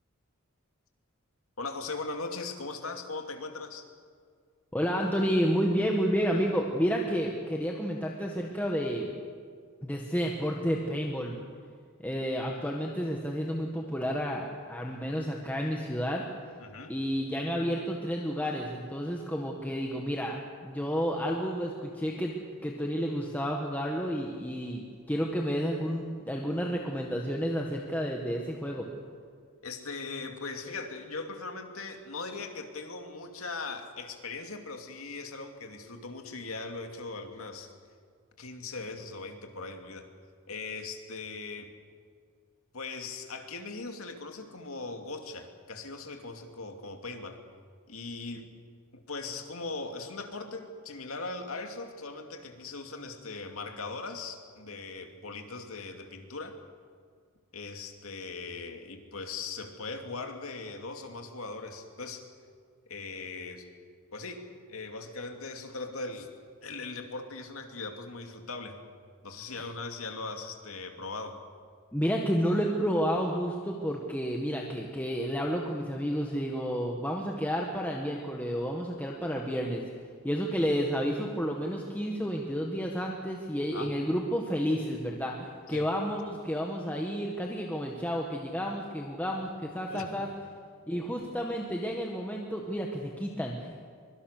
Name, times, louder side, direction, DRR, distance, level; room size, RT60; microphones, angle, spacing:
voice 1, 1.6-3.9 16.6-16.9 29.6-37.7 38.4-40.1 40.5-41.7 42.7-47.4 47.9-48.4 48.9-56.6 57.5-62.3 62.9-63.7 64.1-64.4 64.7-66.3 66.6-68.8 69.2-71.4 83.7-83.9 85.7-85.9 89.9-90.1 90.9-91.0, left 3 dB, 75° left, 5 dB, 2.5 m, -39 dB
voice 2, 4.7-9.1 9.8-11.4 12.0-16.2 16.9-22.3 22.6-24.8 25.1-28.9 71.9-79.8 80.2-90.3 90.9-93.8, equal, 10° left, 0 dB, 1.6 m, -31 dB
24.0 x 22.5 x 6.7 m, 2.1 s
head